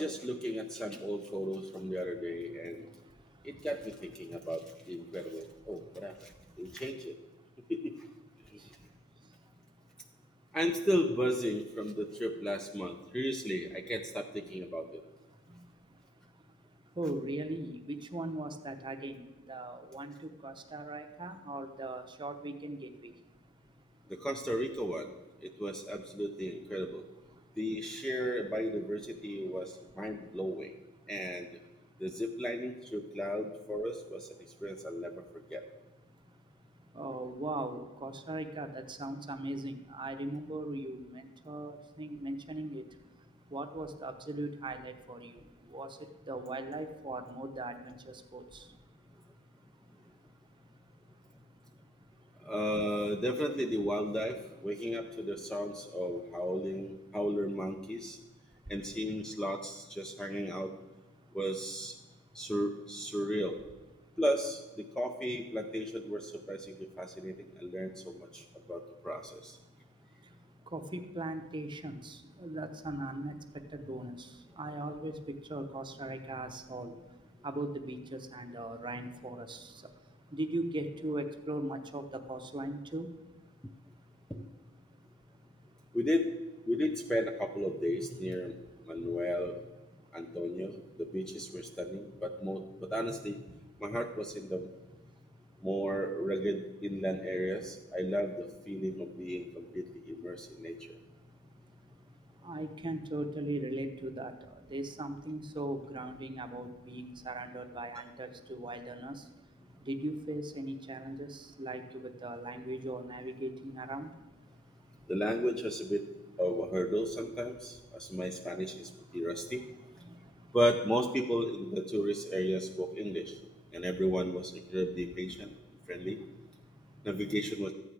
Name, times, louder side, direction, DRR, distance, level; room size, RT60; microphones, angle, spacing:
voice 1, 0.0-2.8 3.4-6.3 6.6-7.1 7.7-7.9 10.5-15.0 24.2-25.1 25.6-27.0 27.6-29.7 30.0-30.7 31.1-31.5 32.0-34.3 34.6-35.1 35.5-35.6 52.5-54.4 54.6-58.2 58.7-60.7 61.3-61.9 62.3-63.6 64.2-64.6 65.0-68.4 68.7-69.6 84.3-84.4 85.9-86.3 86.7-88.5 88.9-89.5 90.1-93.4 93.8-94.7 95.6-100.8 115.1-116.0 116.4-119.6 120.5-123.4 123.7-125.5 125.9-126.2 127.0-127.7, equal, 5° left, 3 dB, 0.5 m, -34 dB
voice 2, 17.0-23.1 36.9-42.8 43.5-45.4 45.7-45.9 46.3-48.6 70.7-73.3 73.7-74.3 74.6-75.1 75.5-76.9 77.4-79.7 80.3-82.0 82.3-83.1 102.4-104.3 104.7-109.2 109.9-114.1 120.0-120.1, right 1 dB, 20° right, 7 dB, 0.9 m, -39 dB
13.5 x 9.0 x 4.8 m, 1.1 s
head